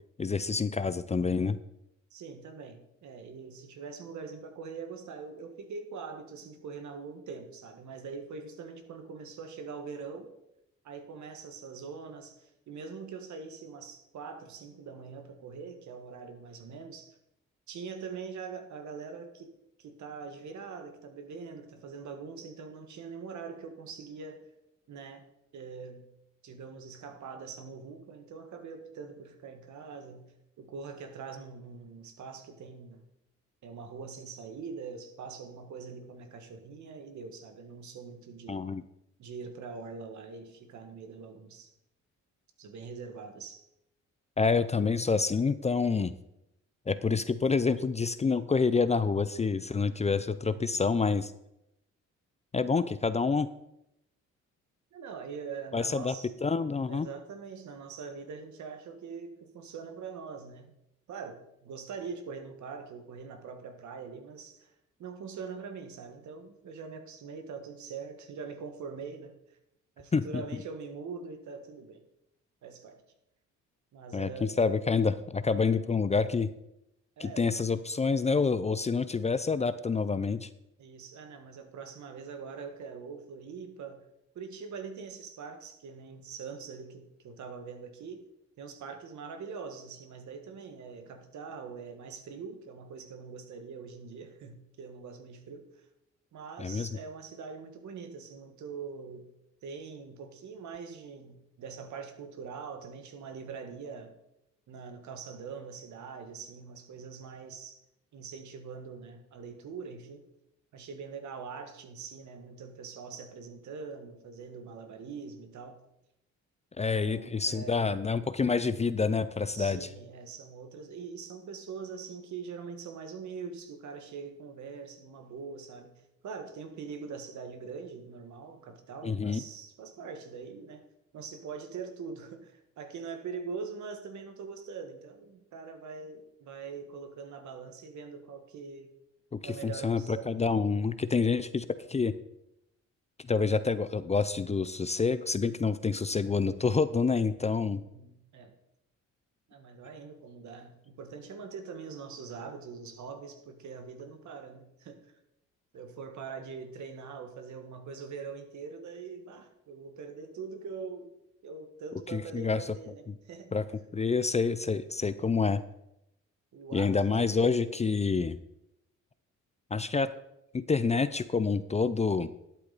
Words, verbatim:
exercício em casa também, né? Sim, também. É, e se tivesse um lugarzinho para correr, eu ia gostar. Eu, eu fiquei com o hábito, assim, de correr na rua um tempo, sabe? Mas daí foi justamente quando começou a chegar o verão, aí começa essas zonas, e mesmo que eu saísse umas quatro, cinco da manhã para correr, que é um horário mais ou menos, tinha também já a galera que, que tá de virada, que tá bebendo, que tá fazendo bagunça, então não tinha nenhum horário que eu conseguia, né, é, digamos, escapar dessa muvuca, então eu acabei optando por ficar em casa. Eu corro aqui atrás num, num espaço que tem é uma rua sem saída, eu passo alguma coisa ali com a minha cachorrinha e deu, sabe? Eu não sou muito de, Ah, de ir pra orla lá e ficar no meio da bagunça. Sou bem reservado, assim. é, eu também sou assim, então é por isso que, por exemplo, disse que não correria na rua se, se não tivesse outra opção, mas é bom que cada um Não, e eh, vai na se nossa, adaptando. Aham. exatamente, na nossa vida a gente acha o que, que funciona para nós, né? Claro, gostaria de correr no parque ou correr na própria praia ali, mas não funciona para mim, sabe? Então eu já me acostumei, tá tudo certo, já me conformei, né? Aí, futuramente eu me mudo e tá tudo bem, faz parte. Mas É, quem é, sabe que ainda acaba indo para um lugar que, que tem é essas opções, né? Ou, ou se não tiver, se adapta novamente. isso. Ah, não, mas a próxima vez agora eu quero ou Floripa. Curitiba ali tem esses parques, que nem Santos ali que, que eu tava vendo aqui. Tem uns parques maravilhosos, assim, mas daí também é capital, é mais frio, que é uma coisa que eu não gostaria hoje em dia, que eu não gosto muito de frio. É Mas mesmo? é uma cidade muito bonita, assim, muito... Tem um pouquinho mais de, dessa parte cultural, também tinha uma livraria na, no calçadão da cidade, assim, umas coisas mais incentivando, né, a leitura, enfim. Achei bem legal a arte em si, né, muito pessoal se apresentando, fazendo malabarismo e tal. É, e- Então, isso dá, dá um pouquinho mais de vida, né, para a cidade. sim, é, são outras. E são pessoas, assim, que geralmente são mais humildes, que o cara chega e conversa numa boa, sabe? Claro que tem o perigo da cidade grande, normal, capital, Uhum. mas faz parte daí, né? Não se pode ter tudo. Aqui não é perigoso, mas também não tô gostando. Então, o cara vai, vai colocando na balança e vendo qual que O é que a melhor funciona para opção. cada um. Que tem gente que, que, que talvez até go- goste do sossego, se bem que não tem sossego o ano todo, né? Então, É. Ah, mas vai indo, vamos mudar. O importante é manter também os nossos hábitos, os hobbies, porque a vida não para, né? Se eu for parar de treinar ou fazer alguma coisa o verão inteiro, daí, bah, eu vou perder tudo que eu, eu o tanto que que batalhei para gasta ter, né? para cumprir, eu sei, sei, sei como é. O E ainda hábito mais também. hoje que acho que a internet como um todo.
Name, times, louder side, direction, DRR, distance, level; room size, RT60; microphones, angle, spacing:
voice 1, 0.2-1.6 38.5-38.8 44.4-46.1 46.9-51.3 52.5-53.5 55.7-56.1 56.4-57.1 70.1-70.4 74.1-76.5 77.2-80.5 96.6-96.9 116.8-119.9 129.0-129.4 139.3-142.1 143.2-147.8 162.1-162.6 163.5-163.6 163.9-165.6 166.7-168.4 169.7-170.1 170.5-172.3, left 4 dB, 20° left, 14 dB, 0.5 m, -28 dB
voice 2, 2.1-10.3 10.8-17.2 17.7-19.5 19.8-24.5 24.9-25.2 25.5-26.1 26.4-30.3 30.6-33.1 33.6-38.7 39.2-41.7 42.6-43.6 50.5-50.7 54.9-56.4 56.9-60.8 61.1-64.7 65.0-69.4 70.0-72.0 72.6-73.0 73.9-74.8 77.2-77.5 80.8-84.0 84.4-88.2 88.6-95.7 96.3-99.3 99.6-104.2 104.7-107.8 108.1-110.3 110.7-115.8 117.0-118.0 119.5-125.9 126.2-130.9 131.1-138.9 139.4-140.5 141.2-141.4 147.8-148.5 149.5-155.0 155.7-161.1 161.4-163.8 166.5-167.6, right 5 dB, 70° right, 7 dB, 1.6 m, -43 dB
12.0 x 8.5 x 4.1 m, 0.82 s
cardioid pair, 90°, 30 cm